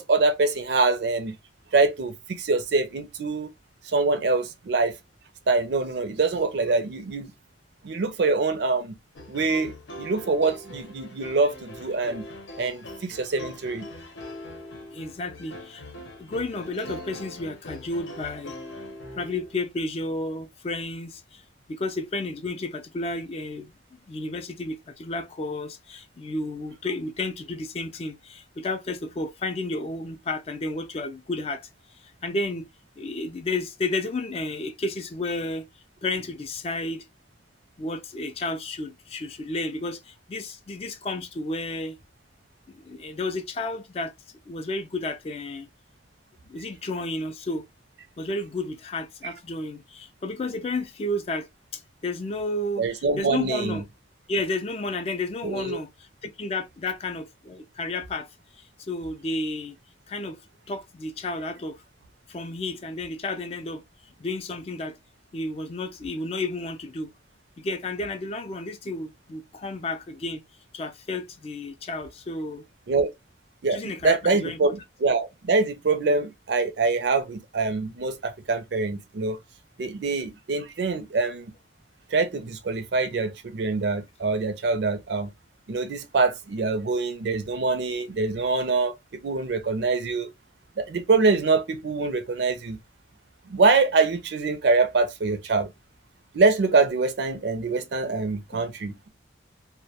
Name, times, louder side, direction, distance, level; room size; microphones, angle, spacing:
voice 1, 0.0-1.3 1.7-3.5 3.9-4.9 5.5-7.3 7.8-9.0 9.3-12.2 12.6-13.9 49.2-49.3 52.8-53.8 55.4-55.8 72.9-73.1 73.6-79.4 79.8-81.5 82.1-85.3 85.7-88.9 89.2-90.3 90.8-92.8 93.5-95.7 96.3-99.1, right 3 dB, 60° right, 0.4 m, -24 dB
sound 1, 9.2-19.6, left 1 dB, 80° left, 0.8 m, -42 dB
voice 2, 14.9-15.8 16.2-18.5 19.2-21.1 21.8-23.7 24.1-31.6 32.2-32.6 33.0-35.6 36.0-37.0 37.8-40.0 40.3-41.9 42.9-44.1 44.5-45.7 46.5-47.6 48.2-51.5 52.0-52.8 53.2-53.8 54.3-55.9 56.4-58.3 58.9-59.7 60.1-60.4 60.7-61.8 62.3-63.8 64.2-64.9 65.3-67.1 67.6-70.4 70.7-72.6 73.7-74.6 98.0-98.1 98.5-98.7, left 2 dB, 35° left, 0.3 m, -31 dB
2.2 x 2.1 x 2.7 m
head